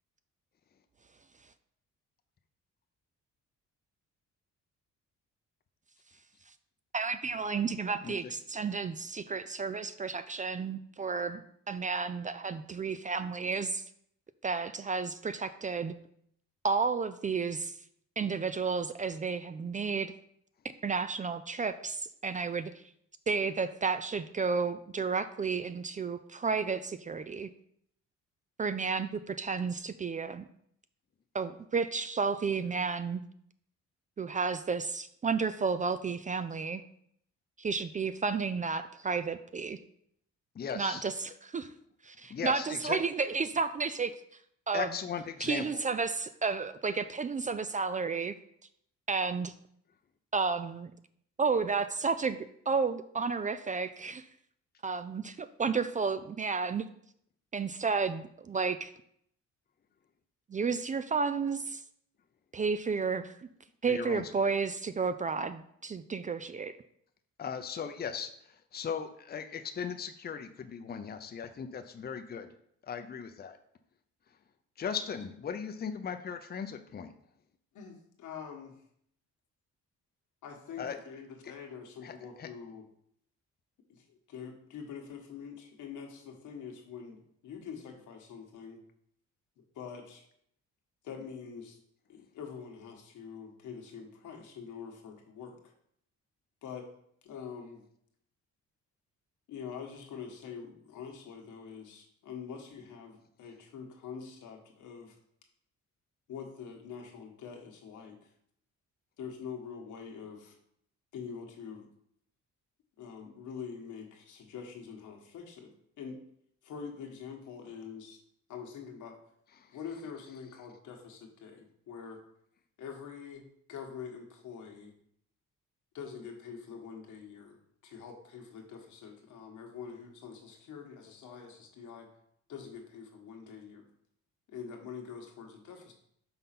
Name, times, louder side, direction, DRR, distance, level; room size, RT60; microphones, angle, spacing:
voice 1, 6.9-13.8 14.4-15.9 16.6-17.8 18.2-20.1 20.8-22.8 23.3-27.5 28.6-30.5 31.3-33.2 34.2-36.8 37.6-39.8 40.8-41.7 42.0-44.2 44.7-44.9 45.4-48.4 49.1-49.5 50.3-50.9 51.4-52.4 52.7-54.3 54.8-56.9 57.5-58.9 60.5-61.8 62.5-63.5 63.8-66.8, right 5 dB, 25° right, 12 dB, 0.4 m, -32 dB
voice 2, 40.5-41.0 42.3-43.0 44.7-45.8 63.9-64.5 67.4-72.5 72.9-73.6 74.8-77.1 80.8-81.0 82.0-82.5 119.6-119.7, left 7 dB, 30° left, 7 dB, 0.6 m, -38 dB
voice 3, 77.7-78.7 80.4-82.9 83.9-88.8 89.6-90.2 91.0-91.8 92.1-95.7 96.6-96.9 97.2-97.8 99.5-105.2 106.3-108.3 109.2-110.6 111.1-111.9 113.0-116.2 116.6-118.2 118.5-119.2 119.7-122.2 122.8-123.4 123.7-124.9 125.9-127.6 127.8-132.1 132.5-133.8 134.5-135.9, left 6 dB, 75° left, 2 dB, 1.5 m, -45 dB
5.6 x 3.9 x 5.8 m, 0.69 s
cardioid pair, 90°, 30 cm